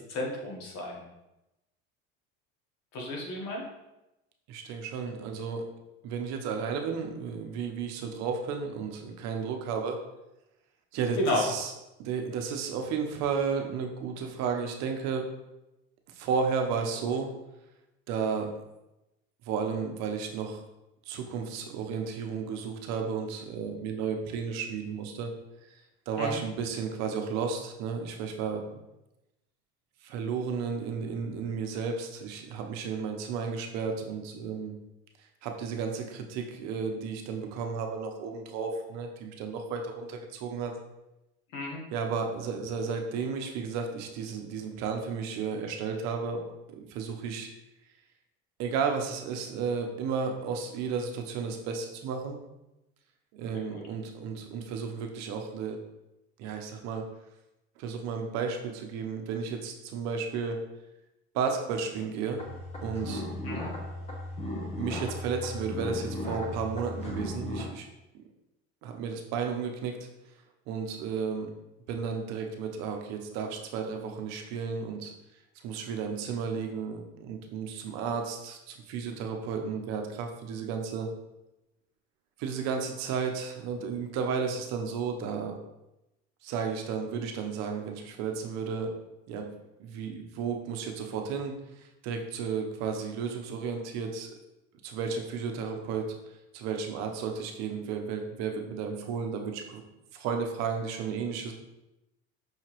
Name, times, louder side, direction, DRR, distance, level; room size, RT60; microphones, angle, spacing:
voice 1, 0.1-1.0 2.9-3.6 11.2-11.4 26.2-26.4 41.5-41.8 53.7-53.8 63.4-63.7, left 1 dB, 60° left, -1 dB, 1.2 m, -32 dB
voice 2, 4.5-5.6 6.0-10.0 10.9-11.7 12.0-15.3 16.2-17.3 18.1-18.5 19.4-20.6 21.1-25.3 25.7-25.8 26.1-28.8 30.0-34.8 35.4-40.7 41.9-46.4 46.7-47.5 48.6-52.4 53.3-55.8 56.4-57.0 57.8-60.6 61.3-62.4 62.8-63.2 64.8-67.9 68.8-70.0 70.7-71.5 71.9-75.1 75.6-81.1 82.4-85.5 86.4-88.9 89.3-89.5 89.8-94.3 94.8-96.2 96.5-99.8 100.1-101.5, right 5 dB, 65° right, 3 dB, 0.8 m, -33 dB
sound 1, 62.4-67.6, left 1 dB, 20° left, 0.9 m, -36 dB
5.7 x 2.9 x 2.9 m, 0.94 s
cardioid pair, 135°, 30 cm